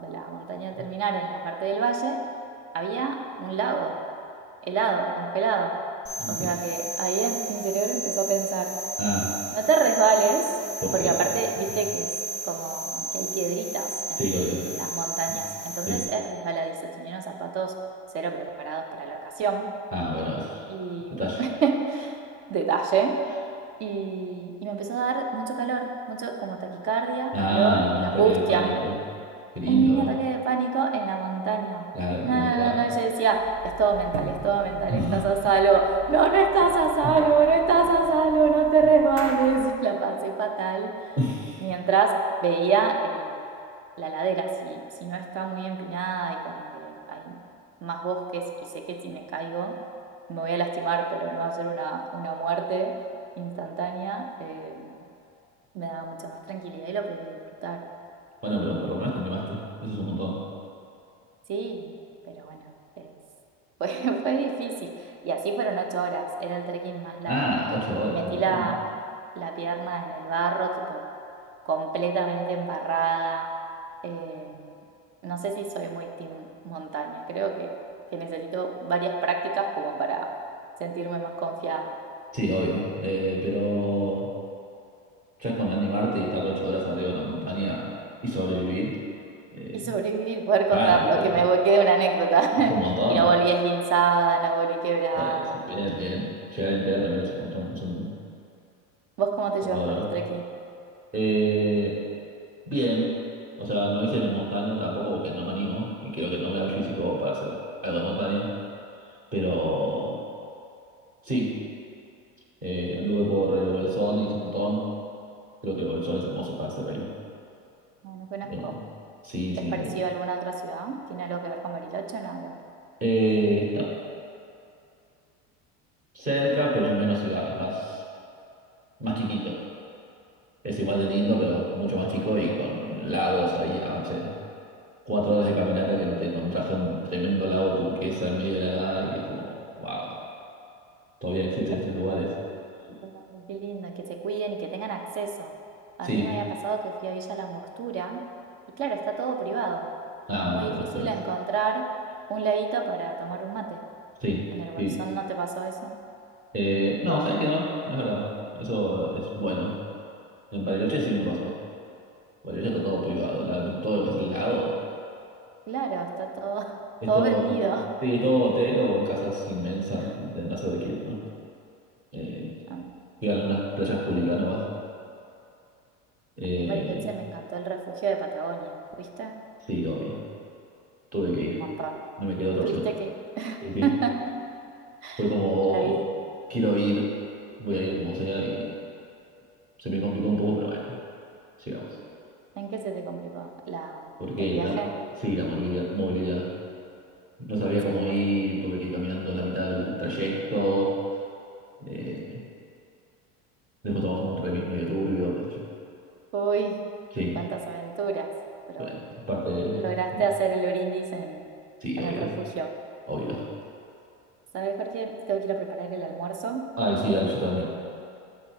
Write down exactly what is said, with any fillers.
de la montaña terminal en la parte del valle, había un lago helado, congelado. O sea que ahí mi cerebro empezó a pensar, no te resbales, porque aparte viste que es como que hay piedritas en sí, las montañas, entonces sí, es resbaladizo. Tenía unos zapatos cero preparados para la ocasión. Ah, bueno. Y detalle. Y, y me empezó a dar mucho calor, mucho como taquicardia, ah, calor, angustia. Un ataque de pánico en la montaña. Claro, no, no, no, no, yo decía, es todo mental, es todo mental, estás a salvo. No, no estás a salvo, no estás a salvo, no te resbales. La pasé fatal. Mientras veía la ladera, si, si no está muy empinada y como hay más bosques y sé que si me caigo me voy a lastimar, pero no va a ser una, una muerte instantánea, eh, me da mucha más tranquilidad y lo puedo disfrutar. Bueno, pero por lo menos te animaste, eso es un montón. Sí, pero bueno, es, fue, fue difícil. Y así fueron ocho horas, era el trekking más largo. Ah, ocho horas. Metí la, la pierna en el barro, tipo, completamente embarrada. Eh, no sé si soy muy team montaña, creo que, que necesito varias prácticas como para sentirme más confiada. Sí, obvio, eh, pero ya con animarte y estar ocho horas arriba de la montaña y sobrevivir. Eh, y sobrevivir y poder contar, ah, porque me quedé una anécdota. Y no volví esguinzada, no volví quebrada. Bien, bien. Llegar a enterar de mucho, mucho, mucho. ¿Vos cómo te llevas con el trekking? Eh, bien. O sea, no hice en montaña tampoco porque no me animo. Y creo que no me da el físico para hacer algo de montaña. Pero sí. Eh, anduve por el Bolsón y un montón. Creo que el Bolsón es hermoso para hacer ahí. ¿Conozco? Eh, sí, ¿Te sí, pareció sí. alguna otra ciudad? ¿Tiene algo que ver con Bariloche o nada? Eh, no. Cerca, pero en menos ciudad, más, más chiquito. Es igual de lindo, pero mucho más chico y con lagos ahí, no sé, cuatro horas de caminata que te encontraste un tremendo lago turquesa en medio de la nada y es como, wow, todavía existen estos lugares. Qué lindo, que se cuiden y que tengan acceso. A sí. mí me había pasado que fui a Villa La Angostura y claro, está todo privado. Ah, muy difícil sí. encontrar un laguito para tomar un mate. Sí. ¿En el Bolsón sí. no te pasó eso? Eh, no, sabes que no, es verdad. Eso es bueno. En Bariloche sí me pasó. Bariloche está todo privado, la, todo lo que es el lago. Claro, está todo, todo, todo vendido. Sí, todo hotel o casas inmensas de no sé de qué. ¿no? Eh, ah. Y algunas playas públicas nomás. Eh, Bariloche me encantó el refugio de Patagonia, ¿viste? Sí, obvio. Tuve que ir. No me quedó otro opción. ¿Viste que? Fue como, quiero ir, voy a ir como sea y se me complicó un poco, pero bueno, sigamos. ¿En qué se te complicó? ¿La, Porque el viaje? La, sí, la movilidad, movilidad. No sabía cómo ir, tuve que ir caminando la mitad del trayecto. Eh, después tomamos un remis medio turbio. Uy, sí. cuántas aventuras. Pero bueno, parte de... lograste hacer el brindis en, sí, en el refugio. Obvio. ¿Sabes, Jorge? Tengo que ir a preparar el almuerzo. Ah, sí, yo también.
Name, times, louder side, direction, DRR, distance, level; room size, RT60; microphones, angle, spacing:
voice 1, 0.0-2.2 2.7-4.0 4.6-5.8 6.3-8.8 9.5-10.5 10.9-12.1 12.4-14.3 14.7-17.7 18.1-19.7 20.7-22.2 22.5-23.2 23.8-28.7 29.7-31.9 32.2-41.0 41.6-43.5 44.0-47.4 47.8-49.8 50.3-53.0 53.4-55.0 55.7-57.9 61.5-61.9 62.2-63.2 63.8-67.5 68.0-68.8 69.4-71.0 71.6-73.5 74.0-74.7 75.2-77.8 78.1-80.3 80.8-82.0 89.7-92.8 93.1-95.6 99.2-100.5 118.0-118.8 119.6-122.6 143.0-145.5 146.0-148.2 148.8-149.9 150.4-151.9 152.3-153.8 154.5-156.0 165.7-166.8 167.1-167.9 172.7-172.9 176.5-179.4 181.6-182.0 182.6-184.3 185.0-185.2 185.6-186.1 192.6-194.1 194.4-194.9 197.9-198.1 206.3-206.8 207.3-208.3 208.7-209.1 209.7-211.5 212.0-212.7 214.5-216.7, right 5 dB, 50° right, 5 dB, 0.6 m, -27 dB
sound 1, 6.1-16.1, right 3 dB, 5° left, 0.7 m, -33 dB
voice 2, 9.0-9.3 10.8-11.1 14.2-14.6 15.3-15.4 15.9-16.0 19.9-20.6 21.1-21.4 27.3-28.9 29.5-30.1 31.9-32.8 34.9-35.2 41.2-41.6 58.4-60.4 67.3-68.7 82.3-84.3 85.4-87.9 88.2-89.0 89.5-89.9 90.7-91.3 92.7-93.3 95.1-98.1 99.7-100.1 101.1-102.0 102.7-103.2 103.6-108.5 109.3-110.2 111.2-111.6 112.6-114.9 115.6-117.1 118.5-118.8 119.2-120.0 123.0-123.9 126.1-128.0 129.0-129.6 130.6-134.3 135.1-140.1 141.2-142.3 142.9-143.0 146.0-146.4 150.3-151.1 154.2-154.5 154.8-155.0 156.5-158.3 158.6-159.8 160.5-161.5 162.4-164.7 167.0-167.5 168.0-171.2 172.1-172.5 173.2-174.6 176.4-177.1 179.7-180.2 181.1-181.6 182.2-182.8 183.6-183.9 185.2-186.0 186.5-187.1 187.6-188.7 189.8-191.0 191.6-191.9 194.2-194.8 195.2-196.5 197.4-201.0 201.8-202.4 203.8-205.6 207.1-207.4 208.8-209.0 209.3-209.8 210.1-210.2 211.8-212.4 213.1-213.4 216.8-217.7, right 1 dB, 25° right, -3 dB, 1.1 m, -27 dB
sound 2, 33.3-39.8, right 3 dB, 70° right, 1.0 m, -39 dB
6.5 x 4.0 x 4.7 m, 2.6 s
cardioid pair, 145°, 31 cm